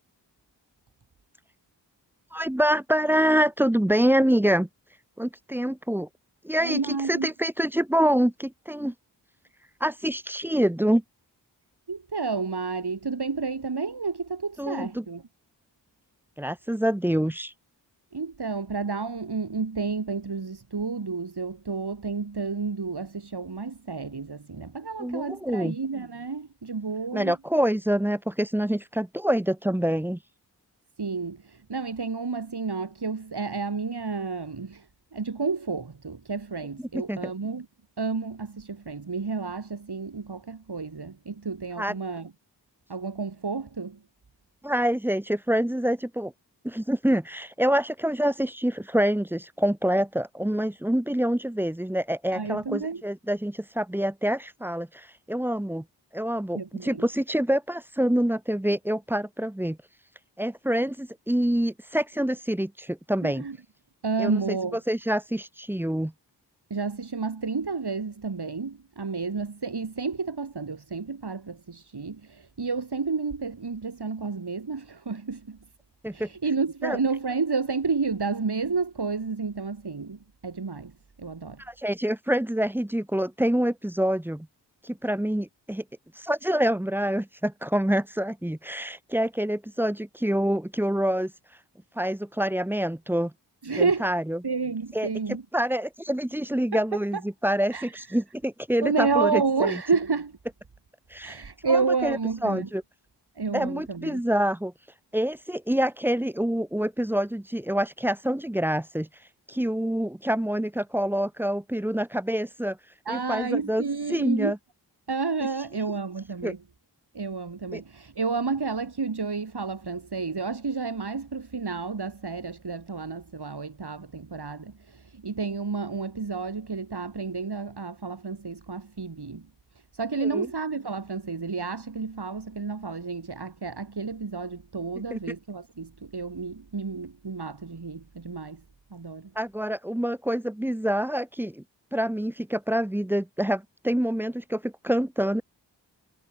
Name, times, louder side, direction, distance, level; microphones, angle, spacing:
voice 1, 2.3-4.7 5.2-6.1 6.4-8.9 9.8-11.0 14.6-15.0 16.4-17.5 25.0-25.8 27.1-30.2 36.9-37.3 41.8-41.9 44.6-46.3 46.6-55.8 56.1-59.8 60.4-63.4 64.2-64.6 64.9-66.1 76.0-76.3 76.8-77.0 81.6-84.5 84.8-85.8 86.2-91.3 92.0-93.3 93.8-94.4 94.9-95.1 95.5-99.8 101.1-101.4 101.7-102.2 102.4-102.8 103.5-104.7 105.1-109.1 109.5-112.8 113.1-113.8 114.1-114.6 116.4-116.5 117.7-117.8 130.2-130.5 135.1-135.2 139.4-141.6 141.9-145.4, equal, 5° right, 0.7 m, -26 dB
voice 2, 6.6-7.3 11.9-15.2 18.1-27.3 31.0-37.7 38.0-42.3 42.9-44.0 52.3-53.0 56.5-57.0 63.2-63.6 64.0-64.8 66.7-75.6 76.1-80.9 81.2-81.6 93.6-94.1 94.4-95.4 96.7-96.8 97.1-97.2 97.7-98.2 98.8-100.4 101.2-102.7 103.3-104.2 113.0-114.5 115.1-116.6 117.1-129.5 129.9-138.6 138.9-139.3, right 4 dB, 60° right, 5.1 m, -30 dB
cardioid pair, 50°, 43 cm